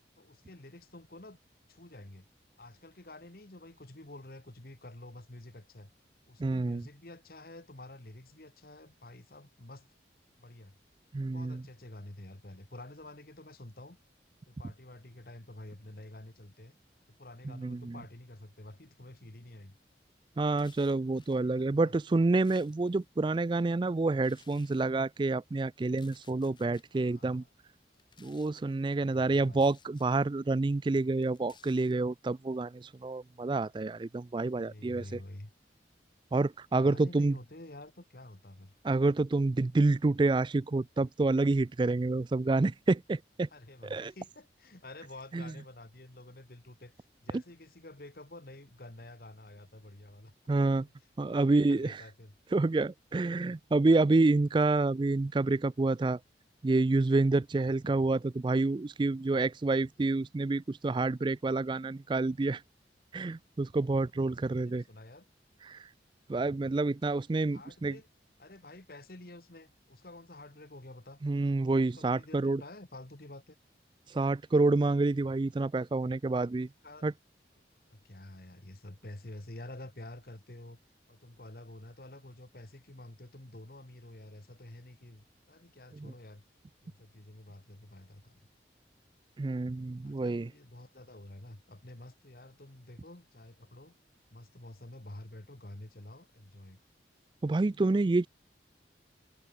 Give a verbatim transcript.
तो उसके लिरिक्स तुमको ना छू जाएंगे। आजकल के गाने नहीं जो भाई कुछ भी बोल रहे हैं, कुछ भी कर लो बस म्यूजिक अच्छा है। उसमें हम्म। म्यूजिक भी अच्छा है, तुम्हारा लिरिक्स भी अच्छा है भाई साहब, मस्त, बढ़िया। बहुत हम्म। अच्छे अच्छे गाने थे यार पहले, पुराने जमाने के तो मैं सुनता हूँ। तो पार्टी वार्टी के टाइम पे भाई अपने नए गाने चलते हैं। तो पुराने गानों में तुम हम्म। पार्टी नहीं कर सकते भाई, तुम्हें फील ही नहीं आएगी। हाँ चलो वो तो अलग है, बट सुनने में वो जो पुराने गाने हैं ना, वो हेडफोन्स लगा के अपने अकेले में सोलो बैठ के एकदम, वो सुनने के नज़ारे, या वॉक बाहर रनिंग के लिए गए या वॉक के लिए गए हो तब वो गाने सुनो, मज़ा आता है यार, एकदम वाइब आ जाती वही है वही वैसे। वही। और अगर तो गाने नहीं तुम होते यार तो क्या होता फिर। अगर तो तुम दि, दिल टूटे आशिक हो तब तो अलग ही हिट करेंगे वो सब गाने। अरे भाई अरे बहुत गाने बना दिए इन लोगों ने दिल टूटे। जैसे ही किसी का ब्रेकअप हो, नई गा, नया गाना आ जाता है बढ़िया वाला। हाँ अभी चलता रहता है फिर। तो क्या, अभी अभी इनका अभी इनका ब्रेकअप हुआ था, ये युजवेंद्र चहल का हुआ था, तो भाई उसकी जो एक्स वाइफ थी उसने भी कुछ तो हार्ट ब्रेक वाला गाना निकाल दिया। उसको बहुत कौन ट्रोल सा कर रहे मैंने नहीं थे। सुना यार। भाई मतलब इतना उसमें हार्ट उसने, ब्रेक? अरे भाई पैसे लिए उसने, उसका कौन सा हार्ट ब्रेक हो गया बता। हम्म वही उसका साठ थोड़ी दिल करोड़ टूटा है, फालतू की बातें। साठ करोड़ मांग रही थी भाई, इतना पैसा होने के बाद भी। उसका हट। क्या है यार ये सब पैसे वैसे, यार अगर प्यार करते हो और तुमको अलग होना है तो अलग हो जाओ, पैसे क्यों मांगते हो, तुम दोनों अमीर हो यार, ऐसा तो है नहीं कि। अरे क्या, छोड़ो यार, इन सब चीज़ों में बात करके फायदा होता है। हम्म आजकल वही। ये बहुत ज्यादा हो रहा है ना, अपने मस्त यार, तुम देखो चाय पकड़ो, मस्त मौसम में बाहर बैठो, गाने चलाओ, एंजॉय। और भाई तुमने ये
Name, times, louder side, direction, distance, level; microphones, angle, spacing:
voice 1, 0.2-1.4 1.7-2.3 2.6-5.9 6.3-9.9 10.4-10.7 11.3-14.0 14.5-16.8 17.2-19.7 21.3-22.2 26.9-27.5 29.0-29.6 34.5-35.5 36.7-38.7 43.5-50.3 50.7-50.9 51.3-52.3 64.2-65.3 67.5-68.1 68.4-71.2 71.9-73.6 76.8-77.1 77.9-80.8 81.1-86.4 86.8-88.5 90.0-94.0 94.3-96.8, left 1 dB, 55° left, 1.9 m, -49 dB
voice 2, 6.4-6.8 11.1-11.6 17.5-18.0 20.4-27.4 28.2-35.2 36.3-37.4 38.8-43.5 43.9-44.1 45.3-45.5 47.3-47.4 50.5-50.9 51.2-52.0 52.5-56.2 56.6-62.6 63.1-64.8 65.7-65.8 66.3-67.9 71.2-72.6 74.1-76.7 77.0-77.1 86.0-86.1 89.4-90.5 97.4-98.3, right 3 dB, 25° right, 0.3 m, -28 dB
sound 1, 20.5-21.4 22.0-23.1 24.2-24.9 25.8-26.9 27.9-28.6 29.4-30.2 30.9-31.9, left 6 dB, 25° left, 3.4 m, -61 dB
head